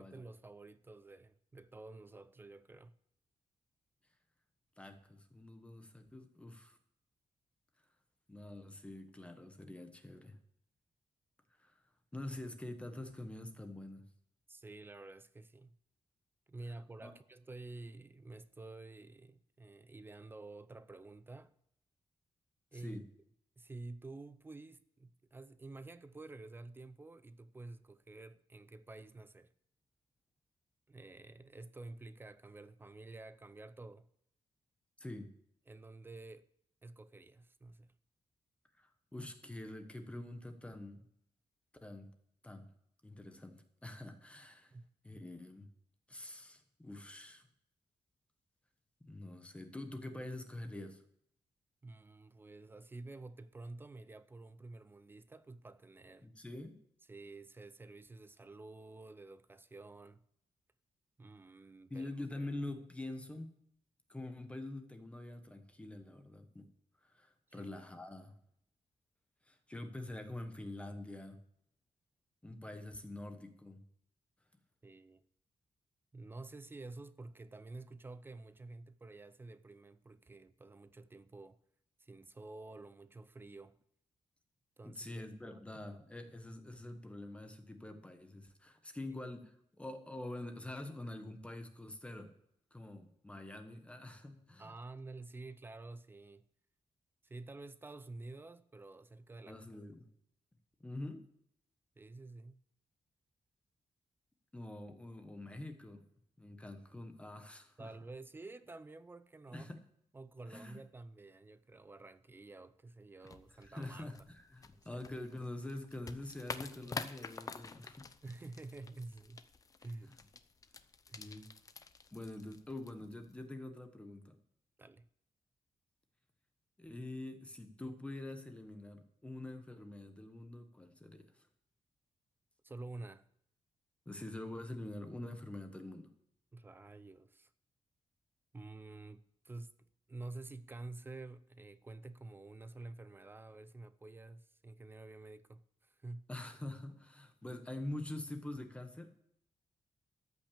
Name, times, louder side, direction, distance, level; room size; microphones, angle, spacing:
voice 1, 0.0-2.9 14.5-15.7 16.5-21.5 22.7-23.0 23.6-29.5 30.9-34.1 35.7-36.5 36.8-37.9 44.7-44.9 51.8-56.3 57.1-60.2 61.2-62.1 67.5-67.7 74.8-75.2 76.1-81.6 82.0-83.8 84.8-85.6 94.6-96.4 97.2-99.6 102.0-102.6 107.8-109.7 110.1-114.1 114.8-115.0 118.2-119.4 119.8-120.2 121.1-121.4 124.8-125.1 132.6-133.3 136.5-137.5 138.5-146.3, right 2 dB, 20° right, 0.5 m, -50 dB
voice 2, 4.8-6.8 8.3-10.4 11.6-11.8 12.1-14.0 17.0-17.1 22.7-23.1 35.0-35.3 38.8-41.1 41.8-42.1 42.4-42.7 43.0-44.7 45.0-45.7 46.1-47.4 49.0-51.0 56.2-56.8 61.9-63.6 64.1-66.7 67.0-68.4 69.4-71.4 72.4-73.8 84.8-92.3 92.7-94.7 99.5-100.1 100.8-101.2 104.5-106.0 106.4-107.9 109.5-109.8 110.5-110.8 113.6-118.1 120.0-120.2 121.2-121.5 122.1-124.4 126.8-131.5 134.0-136.1 146.3-149.1, left 1 dB, 10° left, 1.2 m, -46 dB
sound 1, 113.2-123.5, left 4 dB, 35° left, 0.7 m, -49 dB
13.5 x 6.0 x 8.6 m
wide cardioid pair, 140°, 11 cm